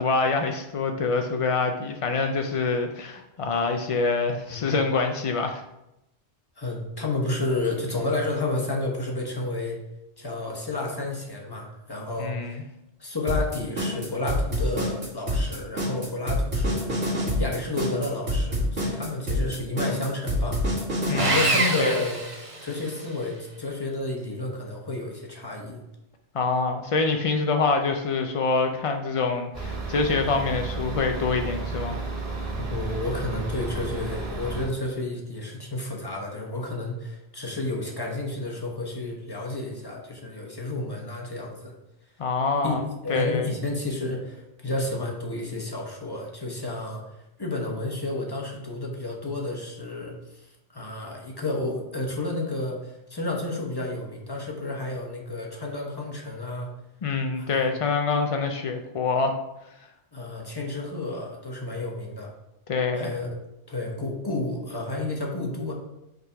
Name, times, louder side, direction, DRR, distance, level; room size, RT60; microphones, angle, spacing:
voice 1, 0.0-5.6 12.2-12.6 21.1-22.0 26.3-32.0 42.2-43.5 57.0-59.4 62.7-63.1, left 4 dB, 65° left, 4 dB, 0.3 m, -26 dB
voice 2, 4.4-4.7 6.6-9.8 10.2-12.6 13.0-20.6 21.3-22.2 22.6-25.8 32.6-41.7 42.6-50.5 50.7-56.7 57.4-57.7 60.1-62.3 63.0-63.3 63.7-65.7, left 2 dB, 20° left, -1 dB, 1.1 m, -31 dB
sound 1, 13.3-21.3, equal, 75° right, 2.5 m, -26 dB
Sawing, 21.2-23.1, right 2 dB, 35° right, 0.8 m, -26 dB
sound 2, 29.5-34.7, right 3 dB, 50° right, 2.3 m, -32 dB
5.5 x 3.9 x 4.7 m, 0.88 s
omnidirectional pair, 1.2 m